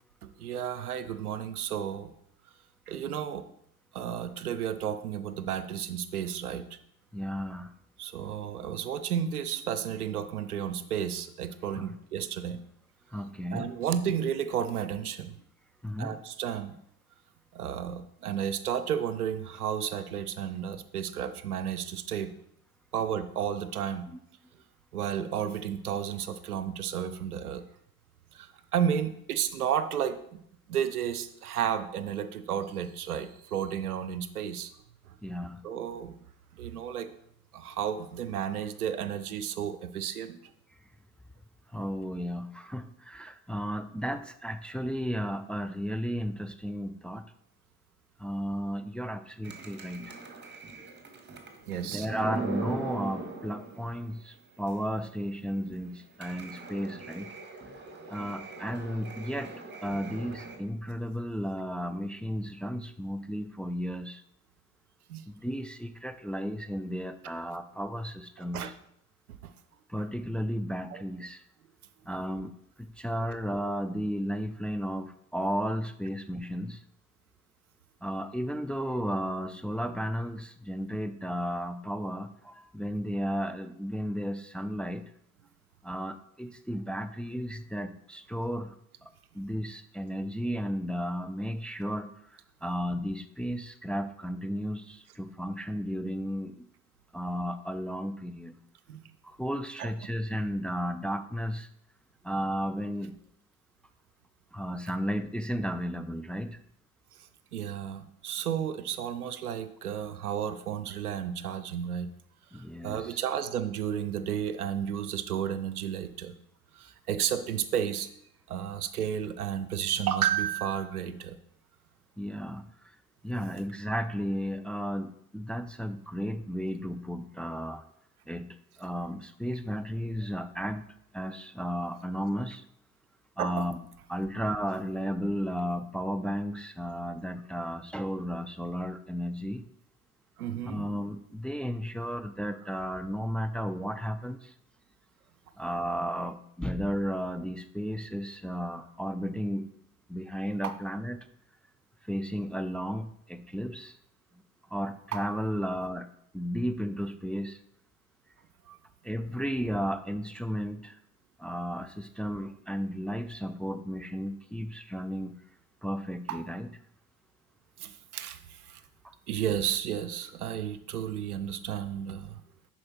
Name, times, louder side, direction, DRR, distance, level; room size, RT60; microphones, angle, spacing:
voice 1, 0.2-2.1 2.9-3.4 3.9-6.6 8.0-12.6 13.5-15.3 16.0-16.7 17.5-22.3 22.9-24.0 24.9-27.6 28.3-30.4 30.7-34.7 35.6-36.2 36.6-37.1 37.5-40.4 49.5-49.6 51.7-52.1 65.1-65.2 68.5-68.7 69.4-69.5 98.9-99.0 99.8-99.9 107.5-112.1 112.8-116.4 116.8-118.1 118.5-121.4 133.4-133.7 140.4-140.8 150.6-150.7 155.1-155.2 158.7-158.8 166.3-166.4 167.8-168.8 169.3-172.4, right 9 dB, 90° right, 12 dB, 0.6 m, -32 dB
voice 2, 7.1-7.7 11.7-12.0 13.1-13.7 15.8-16.2 24.1-24.2 35.2-35.6 41.7-47.2 48.2-50.1 51.8-57.3 58.1-64.2 65.3-68.7 69.9-71.4 72.1-76.8 78.0-85.1 85.8-88.8 89.3-92.2 92.6-96.7 97.1-98.5 99.2-101.7 102.2-103.1 104.5-106.6 112.5-113.2 122.2-122.7 123.2-127.8 128.3-130.9 131.1-132.6 133.4-133.8 134.1-139.6 140.7-144.5 145.6-149.7 150.1-151.3 152.0-154.0 154.7-156.1 156.3-157.6 159.0-161.0 161.4-165.4 165.8-166.7 169.0-169.1, equal, 5° left, 10 dB, 0.4 m, -34 dB
sound 1, 49.4-54.2 54.7-54.8 55.1-55.2 55.5-60.6, right 3 dB, 25° right, 1.8 m, -40 dB
10.5 x 4.4 x 4.4 m, 0.72 s
hypercardioid pair, 55°, 43 cm